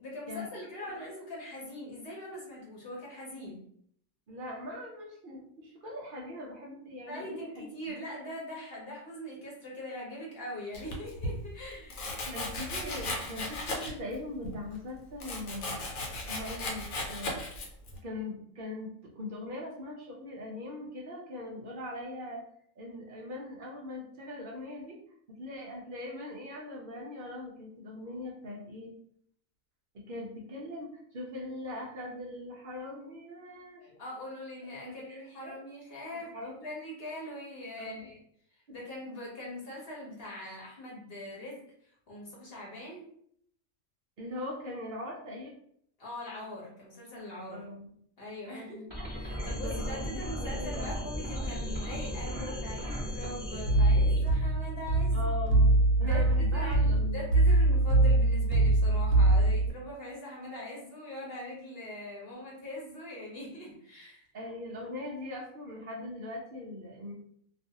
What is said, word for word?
ده كان كان مسلسل كده على الناس وكان حزين، ازاي بقى ما سمعتوش؟ هو كان حزين. لا، ما مش مش في كل الحزينة بحب يعني في فايتك حزين. كتير، لا ده ده ح- ده حزن اكسترا كده يعجبك قوي يعني. كان في كان في فيلم تقريبا بتاع مسلسل، هقولك، كان كانت كنت أغنية بسمعها في شغلي القديم كده، كانوا بيقولوا عليا إن أيمن أول ما تشغل الأغنية دي هتلاقي هتلاقي إيمان إيه قاعدة بتغني وراها. كانت الأغنية بتاعت إيه، كانت بتتكلم شوف اللي أخد الحرامي اقولوا لي ان اكل الحرام يخاف الحرامي. مستني كاله اه. ي- ده كان ب... كان مسلسل بتاع احمد رزق ومصطفى شعبان. اللي هو كان العار تقريبا. اه العار، كان مسلسل العار. اه. ايوه. اه. طب بصي، ده تتر مسلسل بقى كوميدي وكان رايق قوي، بتاع يتربى في عز حماد عز. اه. ده أنا بحبها التتر أوي ال... ده الأغنية. التتر المفضل بالنسبه لي بصراحه، يتربى في عز حماد عز ويقعد على رجل ماما تهزه يعني. هي الأغنية دي أصلا لحد دلوقتي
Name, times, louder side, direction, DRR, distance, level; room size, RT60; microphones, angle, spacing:
voice 1, 0.0-3.6 7.1-12.3 33.8-38.2 38.5-43.1 46.0-47.6 48.2-55.3 56.0-64.3, left 1 dB, 50° left, -4 dB, 0.9 m, -42 dB
voice 2, 4.3-7.9 12.3-15.7 16.3-17.3 18.0-22.4 22.8-25.0 25.3-28.9 29.9-34.0 34.9-35.6 36.3-36.5 37.8-38.1 38.7-38.8 44.2-45.5 47.5-47.9 48.4-48.9 49.6-50.9 55.1-57.3 64.3-67.1, left 1 dB, 55° right, -2 dB, 0.6 m, -41 dB
Domestic sounds home sounds, 10.7-11.3 11.9-14.1 14.4-18.0, left 2 dB, 75° left, 1.1 m, -36 dB
sound 1, 48.9-54.2, equal, 15° left, 1.0 m, -36 dB
sound 2, 53.6-59.7, right 2 dB, 80° right, 1.0 m, -23 dB
2.5 x 2.3 x 2.7 m, 0.67 s
omnidirectional pair, 1.5 m